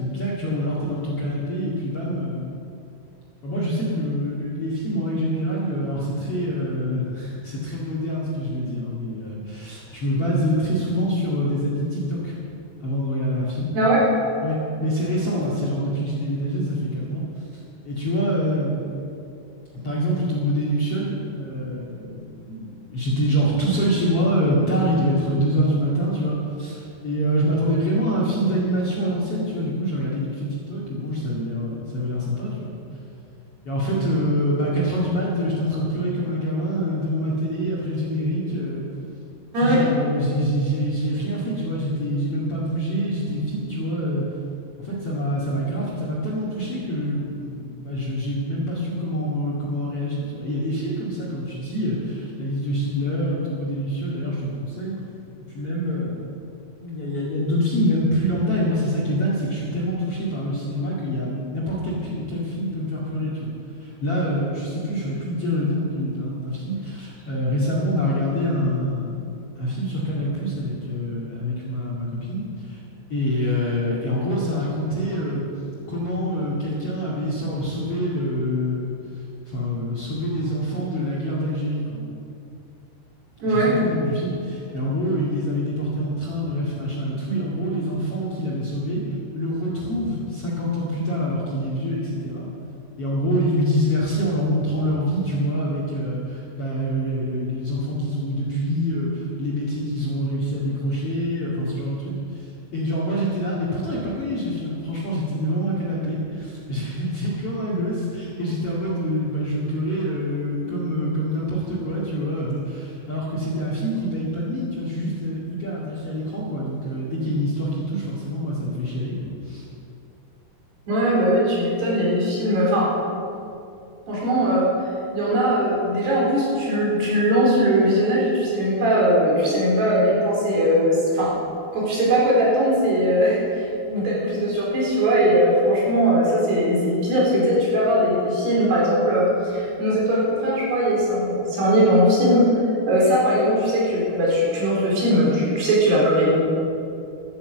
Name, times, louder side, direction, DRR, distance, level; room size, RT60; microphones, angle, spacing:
voice 1, 0.0-2.5 3.4-12.3 12.8-13.7 14.4-18.8 19.7-32.7 33.6-38.8 39.5-44.2 44.8-54.9 55.5-56.3 56.8-63.5 63.8-72.8 73.1-75.6 75.9-82.2 83.5-92.5 93.0-119.6, equal, 45° left, -6 dB, 2.3 m, -25 dB
voice 2, 83.4-83.7 120.9-122.9 124.1-124.7 125.1-131.4 131.7-142.5 142.9-146.3, equal, 65° right, -5 dB, 5.6 m, -20 dB
13.0 x 10.0 x 7.8 m, 2.6 s
omnidirectional pair, 5.2 m